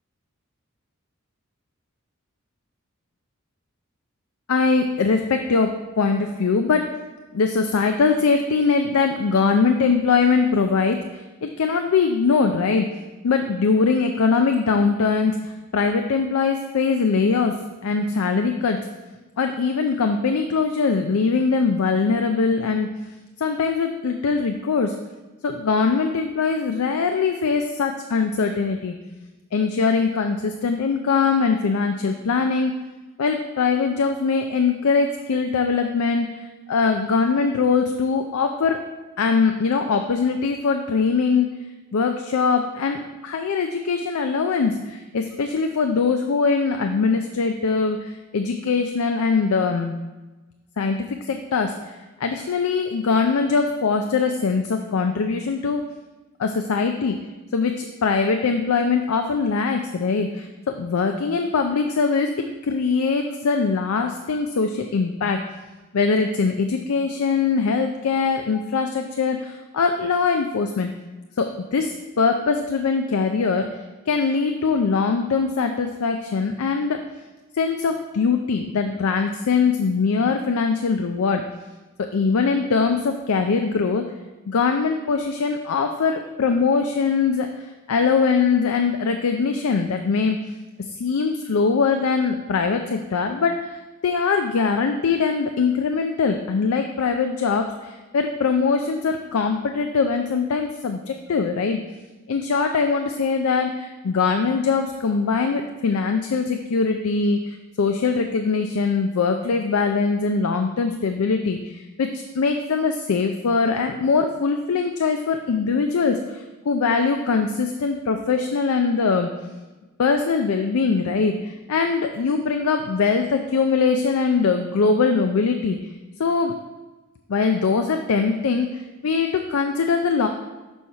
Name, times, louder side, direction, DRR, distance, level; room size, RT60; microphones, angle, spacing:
voice 1, 4.5-6.9 7.3-12.9 13.2-18.8 19.4-22.9 23.4-24.9 25.4-29.0 29.5-32.7 33.2-38.8 39.2-41.5 41.9-49.9 50.8-51.7 52.2-55.8 56.4-57.2 57.5-62.3 62.6-65.4 65.9-70.9 71.4-73.7 74.1-77.0 77.5-81.4 82.1-84.0 84.5-90.4 91.0-93.8 94.0-101.8 102.3-119.3 120.0-125.8 126.2-126.6 127.3-130.3, left 5 dB, 90° left, 5 dB, 0.5 m, -22 dB
6.3 x 4.2 x 5.5 m, 1.2 s
head